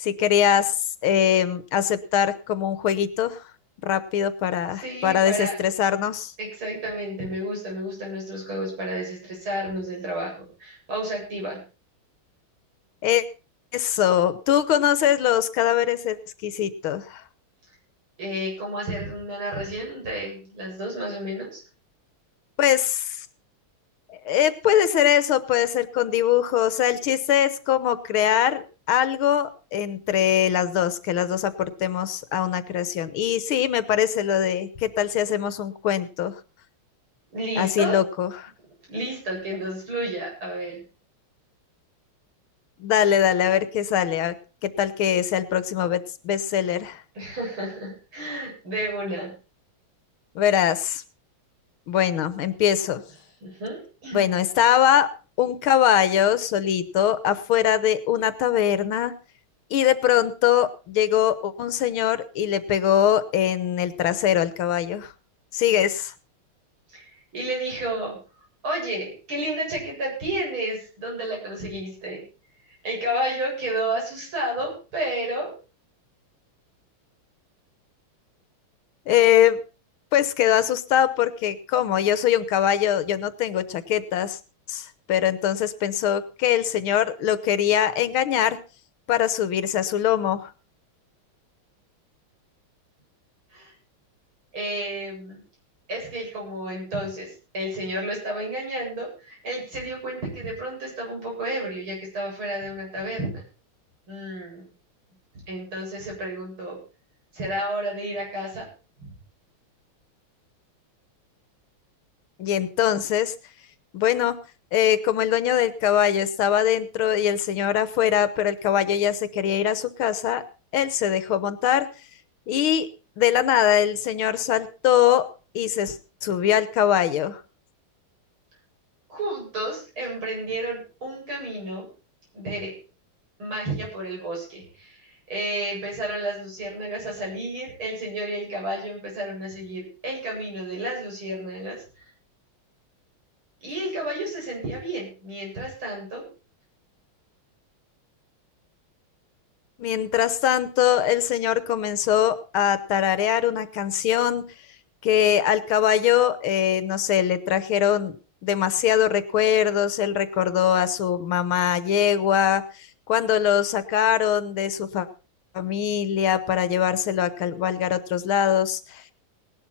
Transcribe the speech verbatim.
Si querías em, aceptar como un jueguito rápido para, Sí, para para, desestresarnos. exactamente, me gusta, me gustan nuestros juegos para desestresarnos del trabajo. Pausa activa. Eh, Eso, ¿tú conoces los cadáveres exquisitos? Eh, ¿cómo hacer una narración entre las dos, más o menos? Pues eh, puede ser eso, puede ser con dibujos. O sea, el chiste es como crear algo entre las dos, que las dos aportemos a una creación. Y sí, me parece lo de qué tal si hacemos un cuento así ¿Listo? loco. Listo, que nos fluya. A ver. Dale, dale, a ver qué sale, a- qué tal que sea el próximo best- bestseller. De una. Verás, bueno, empiezo. Ujú. Bueno, estaba un caballo solito afuera de una taberna y de pronto llegó un señor y le pegó en el trasero al caballo. ¿Sigues? Y le dijo, oye, qué linda chaqueta tienes, ¿dónde la conseguiste? El caballo quedó asustado, pero Eh, pues quedó asustado porque, como yo soy un caballo, yo no tengo chaquetas, pero entonces pensó que el señor lo quería engañar para subirse a su lomo. eh, es que como entonces el señor lo estaba engañando, él se dio cuenta que de pronto estaba un poco ebrio, ya que estaba fuera de una taberna. Mm, entonces se preguntó, ¿será hora de ir a casa? Y entonces, bueno, eh, como el dueño del caballo estaba dentro y el señor afuera, pero el caballo ya se quería ir a su casa, él se dejó montar y de la nada el señor saltó y se subió al caballo. Juntos emprendieron un camino de magia por el bosque. Eh, empezaron las luciérnagas a salir, el señor y el caballo empezaron a seguir el camino de las luciérnagas y el caballo se sentía bien. Mientras tanto, Mientras tanto, el señor comenzó a tararear una canción que al caballo, eh, no sé, le trajeron demasiados recuerdos. Él recordó a su mamá yegua, cuando lo sacaron de su fa- familia para llevárselo a cabalgar a otros lados.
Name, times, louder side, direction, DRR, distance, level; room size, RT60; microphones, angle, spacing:
voice 1, 0.0-0.8 1.0-3.4 3.8-6.3 13.0-13.2 13.7-16.2 16.4-17.2 22.6-23.3 24.1-36.4 37.6-38.5 42.8-44.3 44.6-47.0 50.4-51.0 51.9-53.0 54.1-55.1 55.4-59.1 59.7-65.1 65.5-66.1 79.1-79.6 80.1-84.4 84.7-88.6 89.1-90.5 112.4-113.3 113.9-114.4 114.7-120.4 120.7-121.9 122.5-122.9 123.2-125.3 125.6-127.4 149.8-154.4 155.0-158.1 158.4-165.1 165.5-169.1, left 10 dB, 75° left, 14 dB, 1.8 m, -22 dB
voice 2, 4.8-5.6 6.4-11.6 18.2-21.6 37.3-38.0 38.9-40.8 47.2-49.3 53.4-54.3 66.9-68.2 68.6-72.2 72.7-75.5 93.5-93.7 94.5-95.4 95.9-103.4 104.1-104.7 105.5-106.8 107.3-108.7 109.0-109.1 129.1-131.9 132.3-132.7 133.4-142.0 143.6-146.3, right 1 dB, 75° right, -1 dB, 9.1 m, -31 dB
18.5 x 11.5 x 4.2 m, 0.33 s
omnidirectional pair, 2.3 m